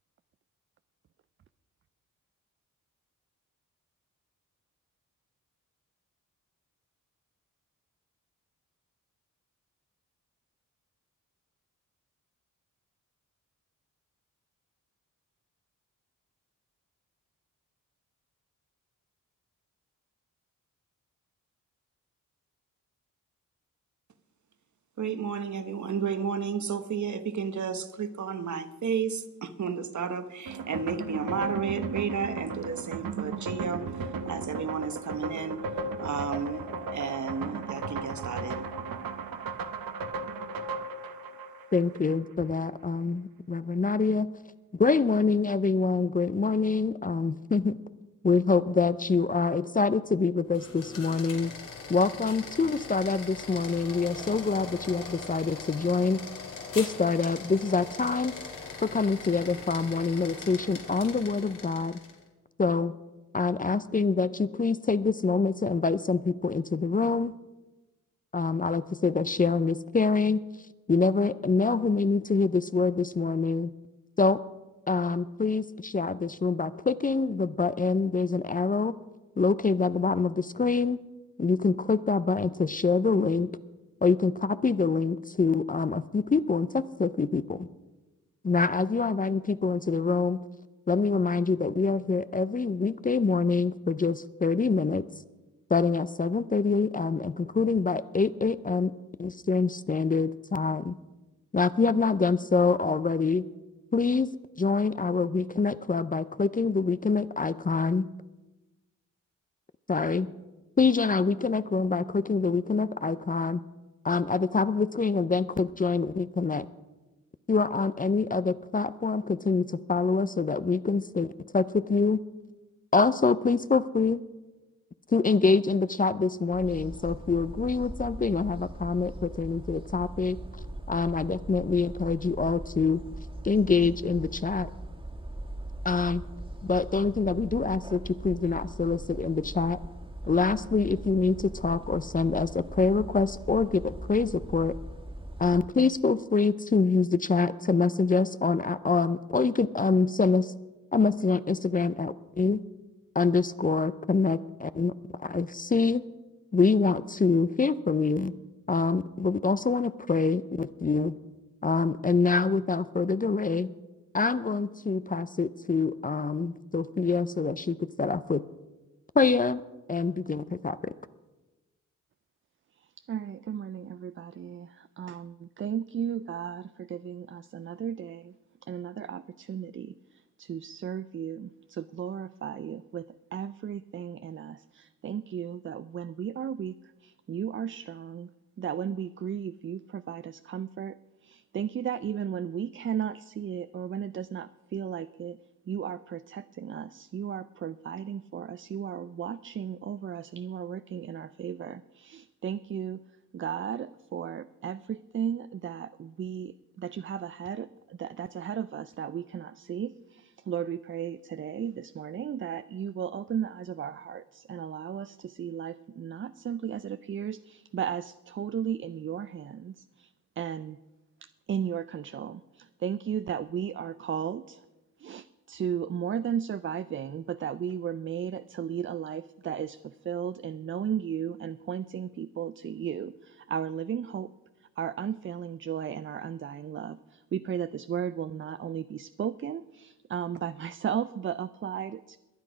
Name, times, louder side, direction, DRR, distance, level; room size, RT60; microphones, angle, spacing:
voice 1, 25.0-33.8 34.3-35.6 36.0-36.6 36.9-38.7, right 6 dB, 60° right, 11 dB, 1.0 m, -32 dB
sound 1, 30.5-42.2, right 4 dB, 85° right, 1.0 m, -36 dB
voice 2, 41.7-44.3 44.8-47.8 48.2-51.5 51.9-56.2 56.7-58.3 58.8-62.0 62.6-62.9 63.3-67.3 68.3-70.4 70.9-73.7 74.2-74.4 74.9-79.0 79.4-81.0 81.4-83.5 84.0-87.7 88.4-90.4 90.9-95.0 95.7-98.9 99.2-101.0 101.5-103.4 103.9-104.3 104.6-108.1 109.9-110.3 110.8-113.6 114.0-116.7 117.5-122.2 122.9-124.2 125.1-130.4 130.9-133.0 133.4-134.7 135.8-136.2 136.6-139.8 140.3-144.7 145.4-150.5 150.9-152.6 153.2-154.9 155.2-156.0 156.5-158.3 158.7-161.1 161.6-163.7 164.1-168.4 169.2-169.6 169.9-170.8, left 4 dB, 25° left, 15 dB, 0.5 m, -25 dB
sound 2, 50.4-62.2, left 4 dB, 65° left, 2.5 m, -41 dB
sound 3, 126.5-145.7, right 1 dB, 15° right, 1.8 m, -40 dB
voice 3, 173.1-178.4 178.7-179.9 180.4-186.7 187.0-188.3 188.6-191.0 191.2-195.4 195.7-203.0 203.3-220.1 220.4-220.8 221.2-224.6 225.0-234.3 234.8-242.2, right 8 dB, 40° right, 14 dB, 0.4 m, -35 dB
22.0 x 8.4 x 5.0 m, 1.1 s
cardioid pair, 70°, 33 cm